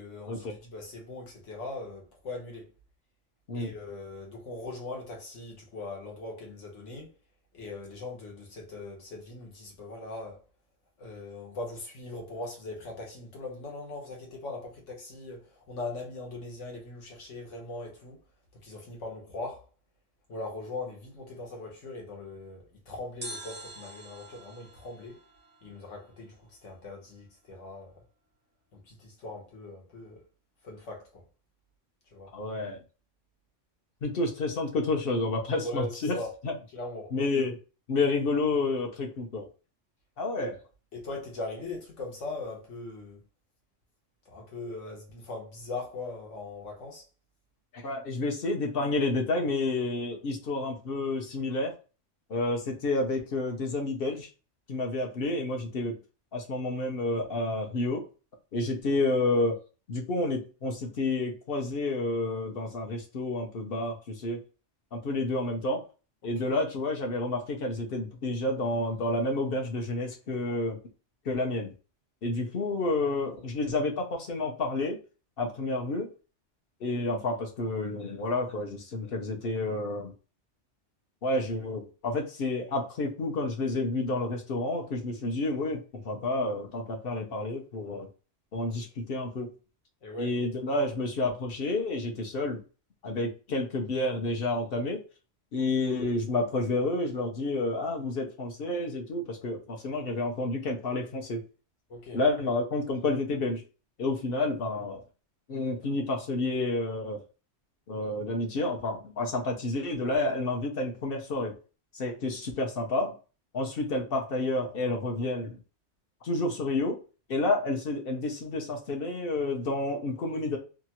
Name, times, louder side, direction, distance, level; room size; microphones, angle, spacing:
voice 1, 0.0-2.7 3.5-7.1 7.5-10.4 11.0-18.2 18.5-19.6 20.3-25.2 25.6-28.0 28.7-30.2 30.6-31.3 32.1-32.3 35.6-36.3 36.7-37.1 40.4-40.5 40.9-43.2 44.3-47.0 66.2-66.5 90.0-90.3 101.9-102.2, left 2 dB, 80° left, 1.3 m, -40 dB
sound 1, 23.2-26.3 26.5-26.6, right 1 dB, 15° right, 0.3 m, -45 dB
voice 2, 32.3-32.8 34.0-36.1 36.4-36.5 37.1-37.6 37.9-39.5 40.2-40.5 47.7-51.7 52.3-54.3 54.7-55.9 56.3-58.1 58.5-59.6 59.9-64.4 64.9-65.8 66.2-70.8 71.2-71.7 72.2-75.0 75.4-76.1 76.8-80.1 81.2-88.1 88.5-89.5 90.2-92.6 93.0-95.0 95.5-101.4 102.1-103.6 104.0-105.0 105.5-107.2 107.9-111.5 111.9-113.1 113.5-115.6 116.2-117.0 117.3-120.6, left 2 dB, 55° left, 0.9 m, -30 dB
2.9 x 2.3 x 2.8 m
omnidirectional pair, 1.3 m